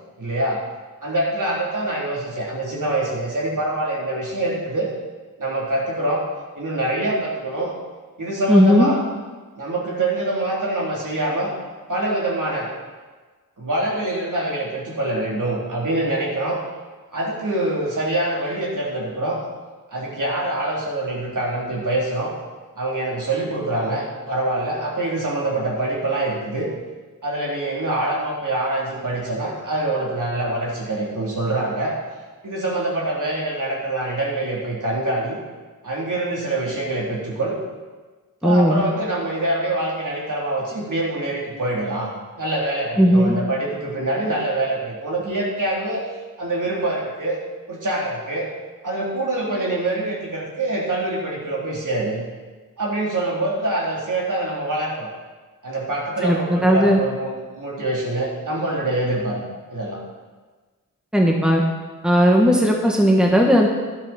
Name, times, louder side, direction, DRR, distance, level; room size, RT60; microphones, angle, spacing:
voice 1, 0.2-0.6 1.0-4.9 5.4-6.2 6.6-7.7 8.2-9.0 9.5-11.5 11.9-12.7 13.6-16.6 17.1-19.4 19.9-22.4 22.8-26.7 27.2-32.0 32.4-35.4 35.8-37.6 38.4-42.1 42.4-47.4 47.7-48.5 48.8-52.2 52.8-55.1 55.6-57.3 57.6-59.4 59.7-60.0, right 2 dB, 60° right, -4 dB, 3.5 m, -25 dB
voice 2, 8.5-8.9 38.4-38.8 43.0-43.3 56.2-57.0 61.1-61.6 62.0-63.7, equal, ahead, 0 dB, 1.5 m, -16 dB
11.5 x 11.5 x 4.4 m, 1.4 s
wide cardioid pair, 70°, 36 cm